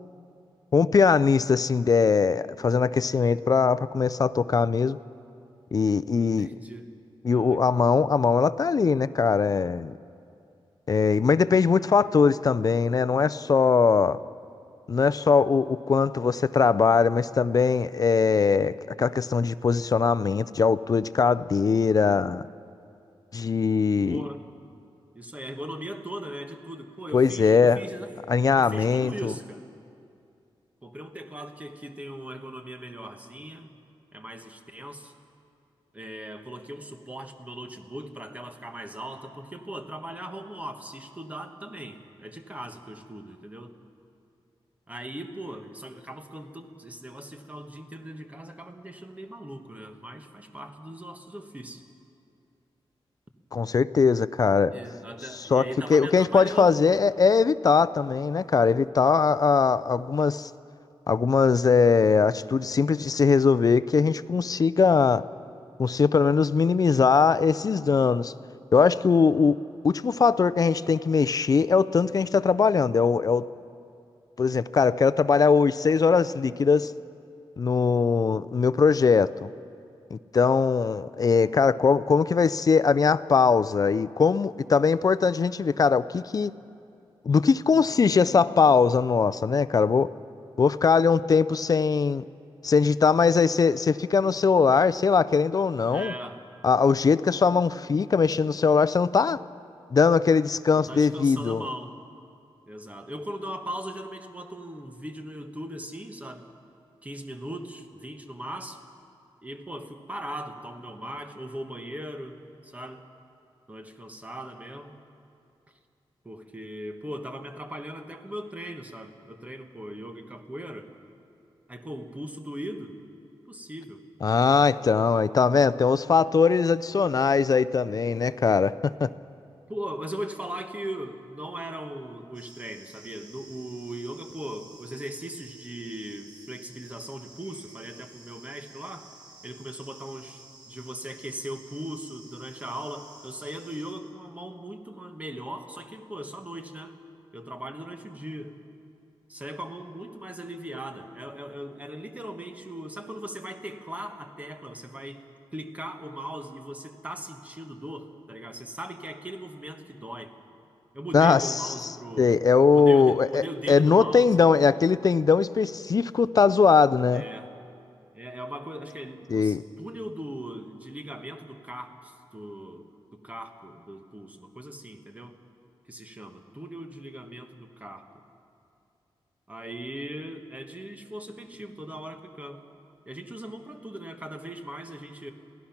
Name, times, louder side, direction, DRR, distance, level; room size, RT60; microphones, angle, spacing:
voice 1, 0.7-5.0 5.7-6.5 7.2-9.9 10.9-14.2 14.9-18.7 19.0-22.4 23.3-24.2 27.1-27.8 28.3-29.3 53.5-54.7 55.4-55.6 55.9-60.5 61.1-65.2 65.8-68.3 68.7-69.6 69.8-73.5 74.4-76.9 77.6-79.5 80.1-86.5 87.3-90.1 90.6-92.2 92.6-96.1 96.6-99.4 99.9-101.6 124.2-129.1 161.1-161.5 162.2-167.2 169.3-169.6, left 5 dB, 40° left, 16 dB, 0.4 m, -21 dB
voice 2, 6.2-6.9 7.3-7.6 11.5-11.8 24.0-24.5 25.1-28.1 28.5-29.6 30.8-33.7 34.1-35.1 35.9-43.8 44.9-51.8 54.7-57.0 95.9-96.4 100.7-102.0 102.7-106.5 107.0-108.8 109.4-113.1 113.7-115.0 116.2-120.9 121.7-123.0 123.5-124.0 126.9-127.2 129.7-139.1 139.4-147.0 147.3-148.6 149.3-155.2 155.5-160.3 160.9-162.4 162.7-164.5 167.1-167.5 168.1-172.9 173.2-175.4 175.9-178.1 179.5-182.6 183.1-185.3, right 1 dB, 15° right, 5 dB, 1.4 m, -39 dB
sound 1, 132.3-143.9, right 2 dB, 50° right, 4.9 m, -51 dB
27.5 x 17.5 x 5.9 m, 2.5 s
wide cardioid pair, 140°, 10 cm